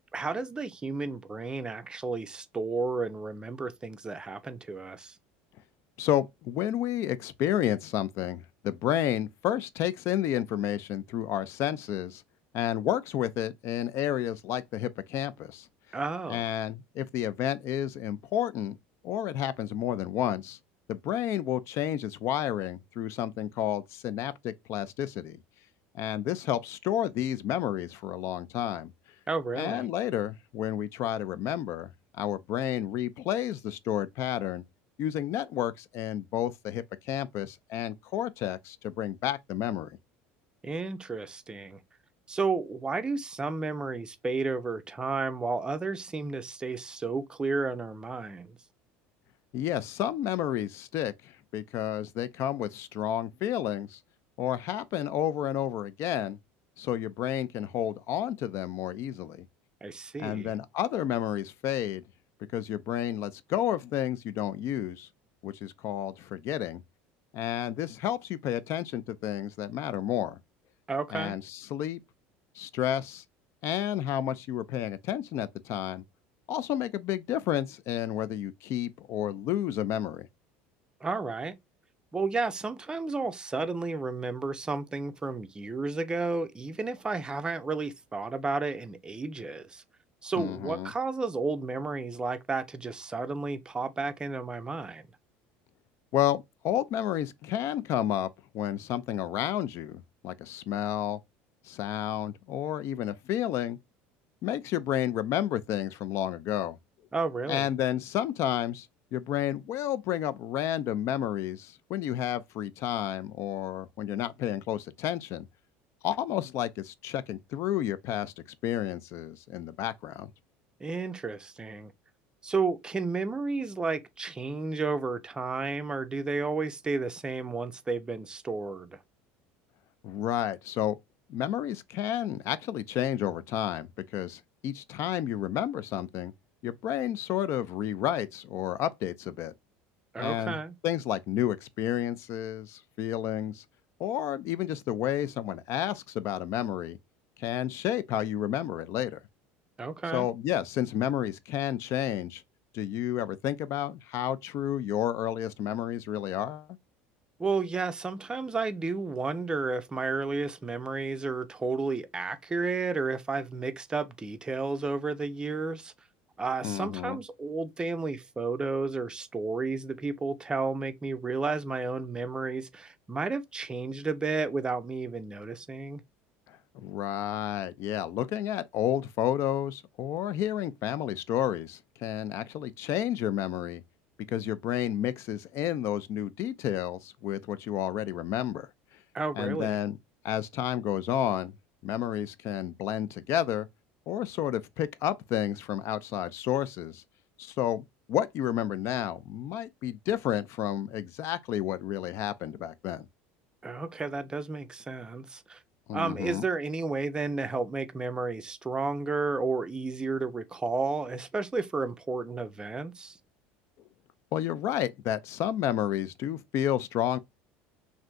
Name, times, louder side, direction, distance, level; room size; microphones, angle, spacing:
voice 1, 0.1-5.2 15.9-16.4 29.3-29.9 40.6-41.8 42.3-48.6 59.8-60.5 70.9-71.4 81.0-81.5 82.1-89.8 90.2-95.1 107.1-107.7 120.8-121.9 122.4-129.0 140.1-140.7 149.8-150.3 157.4-165.9 166.4-176.0 189.1-189.8 203.6-205.6 205.9-213.2, right 3 dB, 15° right, 0.5 m, -32 dB
voice 2, 6.0-12.2 12.5-15.7 16.3-18.8 19.0-20.6 20.9-25.4 25.9-28.9 29.6-31.9 32.2-34.6 35.0-40.0 49.5-54.0 54.4-56.4 56.8-59.4 60.2-62.0 62.5-65.1 65.4-66.8 67.3-70.4 71.1-72.0 72.6-73.2 73.6-76.0 76.5-80.3 90.4-90.9 96.1-101.2 101.6-103.8 104.4-106.8 107.5-108.9 109.1-115.5 116.0-118.3 118.6-120.3 130.0-131.0 131.3-136.3 136.6-139.5 140.2-140.6 140.8-143.6 144.0-147.0 147.4-149.2 150.1-152.4 152.7-156.7 166.6-167.2 176.5-183.8 184.3-188.7 189.4-190.0 190.2-191.5 191.8-193.7 194.1-197.0 197.4-203.1 205.9-206.4 214.3-217.2, left 11 dB, 55° left, 0.4 m, -31 dB
3.2 x 2.6 x 2.3 m
supercardioid pair, 115°, 6 cm